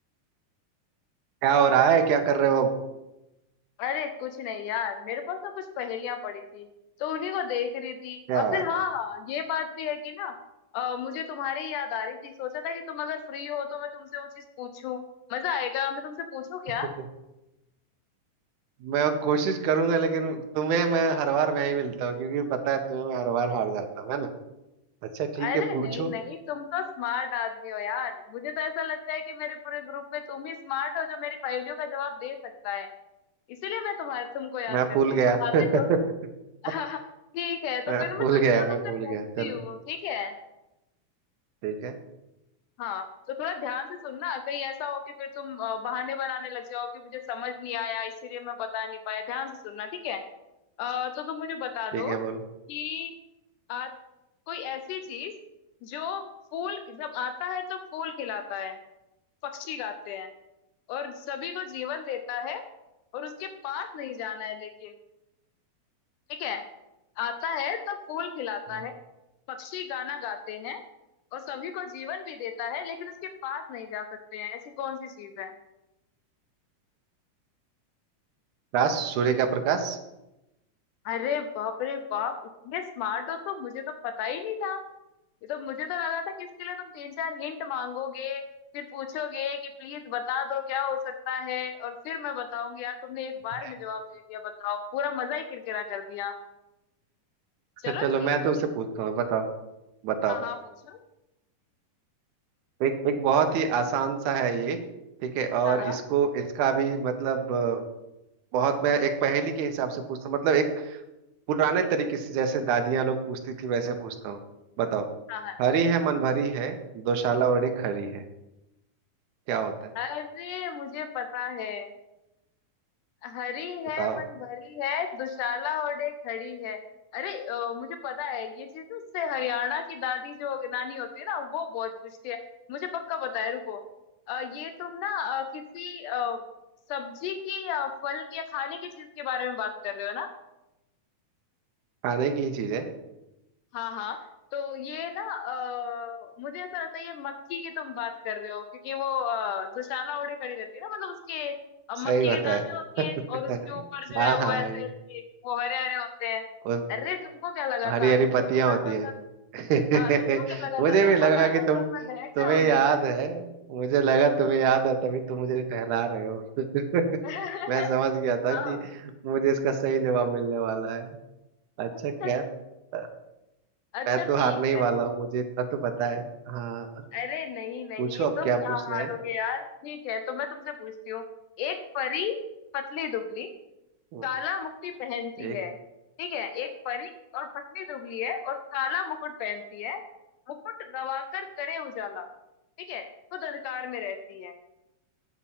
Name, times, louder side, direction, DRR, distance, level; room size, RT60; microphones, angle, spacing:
voice 1, 1.4-2.7 8.3-8.6 18.8-24.3 25.1-26.1 34.7-35.8 37.9-39.6 41.6-42.0 51.9-52.4 78.7-80.0 93.6-93.7 98.0-99.5 100.0-100.4 102.8-104.8 105.2-107.8 108.5-111.0 111.5-114.4 114.8-115.1 115.6-118.2 119.5-119.7 124.0-124.2 142.0-142.8 152.1-152.6 153.0-153.1 153.5-153.6 154.2-154.9 156.7-156.8 157.8-159.1 159.5-161.9 162.4-167.0 167.7-168.8 169.2-171.2 171.8-172.4 172.9-173.1 174.1-177.0 178.0-178.6 178.9-179.1 184.1-184.3 185.4-185.6, right 6 dB, 80° right, 6 dB, 2.2 m, -25 dB
voice 2, 3.8-6.7 7.0-10.3 10.7-15.0 15.3-16.9 25.4-32.4 32.6-32.9 33.6-34.8 35.1-35.9 36.6-37.0 37.3-38.8 39.0-40.4 42.8-50.2 50.8-52.2 52.7-53.1 53.7-54.0 54.5-55.3 55.8-58.8 59.4-60.3 60.9-62.6 63.1-64.9 66.3-66.6 67.2-68.9 69.5-70.8 71.3-74.1 74.3-75.5 81.1-82.4 82.7-84.8 85.4-88.4 88.7-96.3 97.8-98.3 100.3-100.6 100.8-101.0 105.6-106.0 115.3-115.6 120.0-121.9 123.2-126.8 127.1-132.4 132.7-133.8 134.3-136.4 136.9-140.3 143.7-144.2 144.5-151.6 151.9-156.4 156.9-158.2 158.7-159.1 159.9-160.1 160.5-162.9 167.2-167.9 168.5-168.9 171.9-172.3 173.9-174.9 177.1-181.2 181.6-182.4 182.7-183.5 184.2-185.7 186.2-190.0 190.5-192.3 192.8-194.5, left 8 dB, 80° left, 8 dB, 2.1 m, -33 dB
9.0 x 7.3 x 4.2 m, 0.93 s
omnidirectional pair, 3.7 m